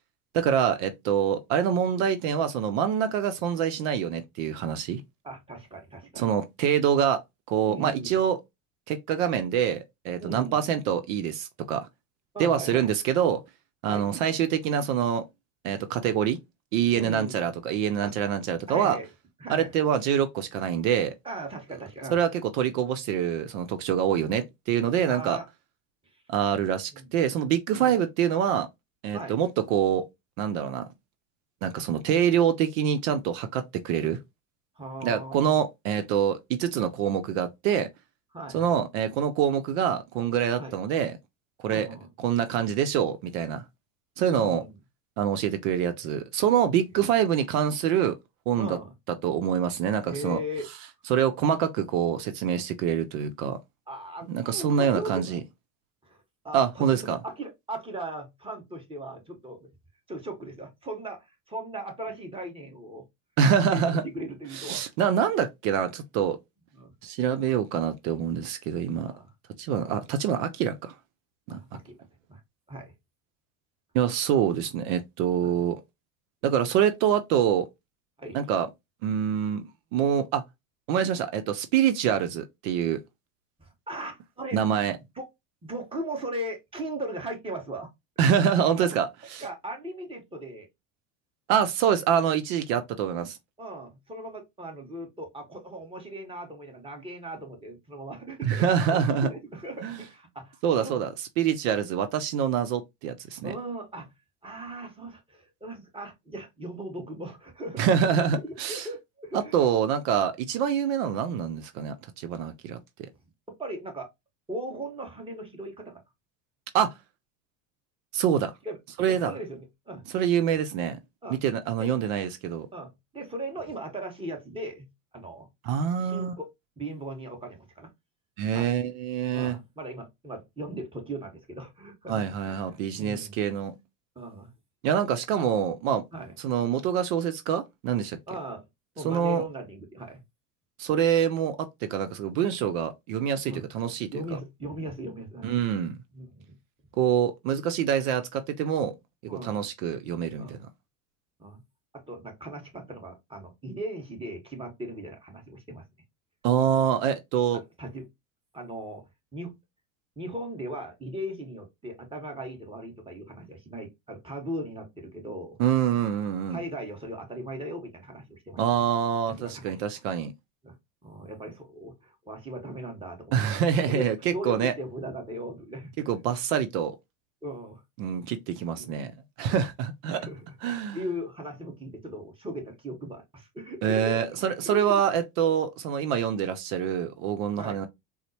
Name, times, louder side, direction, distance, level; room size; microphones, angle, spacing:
voice 1, 0.3-5.0 6.2-7.2 7.5-8.4 8.9-11.9 12.4-13.4 13.8-15.3 15.6-16.4 16.7-19.0 19.5-21.1 22.1-25.4 26.3-28.7 29.0-30.1 30.4-30.9 31.6-34.2 35.0-37.9 38.5-41.2 41.6-41.9 42.2-43.6 44.2-44.6 45.2-48.2 48.5-48.8 49.2-50.4 51.1-53.6 54.3-55.4 56.5-57.2 63.4-64.0 64.5-66.4 67.0-69.1 69.6-70.9 71.5-71.8 73.9-75.8 76.4-77.7 78.3-78.7 79.0-79.6 79.9-80.4 80.9-83.0 84.5-85.0 88.2-89.4 91.5-93.4 98.4-99.3 99.8-100.0 100.6-103.5 107.8-108.9 109.3-112.8 116.7-117.0 118.1-118.5 119.0-119.3 120.1-121.0 121.3-122.7 125.6-126.3 128.4-129.6 132.1-133.8 134.8-136.0 136.4-138.2 139.0-139.4 140.8-144.2 145.4-145.9 147.0-148.9 149.2-150.6 156.4-157.6 165.6-166.6 168.6-170.3 173.3-174.7 176.1-177.0 178.0-179.1 179.4-180.2 180.6-181.0 183.8-187.9, right 9 dB, 75° right, 0.6 m, -25 dB
voice 2, 5.2-6.2 7.7-8.2 10.2-10.6 12.3-12.9 13.9-14.1 16.9-17.4 18.0-18.1 18.7-19.1 19.4-19.7 21.2-22.2 25.0-25.4 26.9-27.1 27.8-27.9 29.1-29.4 34.8-35.5 38.3-38.7 40.6-40.8 41.7-42.1 44.3-44.7 48.6-48.9 50.1-50.7 53.9-55.4 56.0-59.7 60.1-63.0 63.7-64.9 66.8-66.9 69.0-69.3 69.7-70.0 71.5-72.0 72.3-72.4 72.7-72.9 75.4-75.5 78.2-78.4 83.6-84.6 85.2-85.3 85.6-87.9 88.8-88.9 89.4-90.7 92.7-92.8 93.6-101.0 103.4-104.1 104.4-107.9 108.4-109.7 113.5-114.1 114.5-116.0 118.6-118.7 119.1-120.0 121.2-121.4 121.8-121.9 122.7-124.8 125.1-125.5 126.0-126.5 126.8-127.9 128.5-128.7 129.3-133.3 134.1-134.5 135.3-135.4 136.1-136.3 138.3-138.6 139.0-140.2 143.5-143.6 144.1-145.5 146.1-146.5 149.3-149.6 150.4-150.6 151.4-151.6 151.9-155.8 157.5-158.1 158.5-159.0 159.3-159.6 160.2-165.6 166.5-168.6 169.4-169.6 170.6-170.8 171.0-175.9 177.4-177.8 178.8-178.9 179.5-179.6 180.1-184.3 184.6-185.0 187.6-187.8, right 1 dB, 15° right, 1.3 m, -38 dB
4.0 x 2.1 x 2.8 m
supercardioid pair, 95°, 40 cm